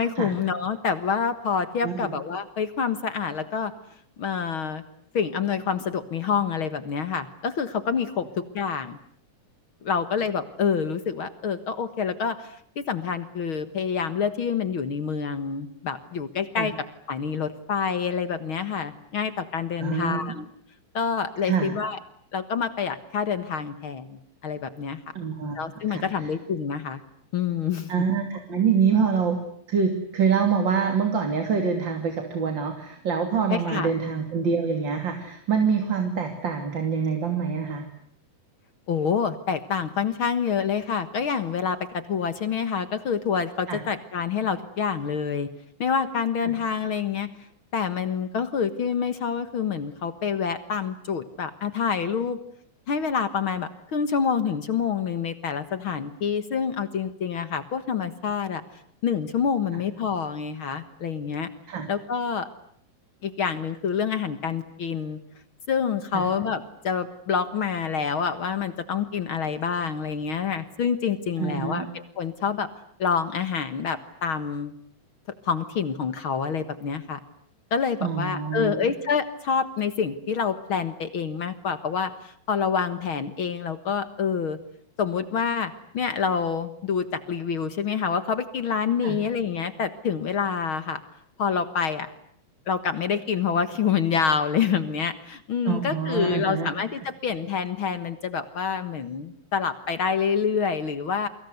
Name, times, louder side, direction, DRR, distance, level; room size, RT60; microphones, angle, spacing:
voice 1, 0.0-3.7 4.2-4.8 5.1-9.0 9.8-16.7 17.1-20.5 20.9-22.0 22.3-25.0 25.5-27.0 27.3-27.9 33.5-33.9 38.9-45.5 45.8-47.3 47.7-52.4 52.9-58.6 59.0-61.5 61.9-62.5 63.2-65.2 65.7-72.7 73.0-74.7 75.4-77.2 77.7-84.6 85.0-91.0 91.4-92.1 92.7-101.3, left 6 dB, 50° left, 12 dB, 1.7 m, -27 dB
voice 2, 19.8-20.2 21.4-21.7 25.1-25.6 25.9-26.3 27.9-29.4 29.7-37.9 43.7-43.8 46.4-46.5 61.7-61.9 66.1-66.2 71.4-71.9 78.0-78.7 89.0-89.2 95.6-96.7, right 6 dB, 35° right, 5 dB, 3.1 m, -25 dB
29.5 x 24.5 x 8.0 m, 0.65 s
omnidirectional pair, 3.9 m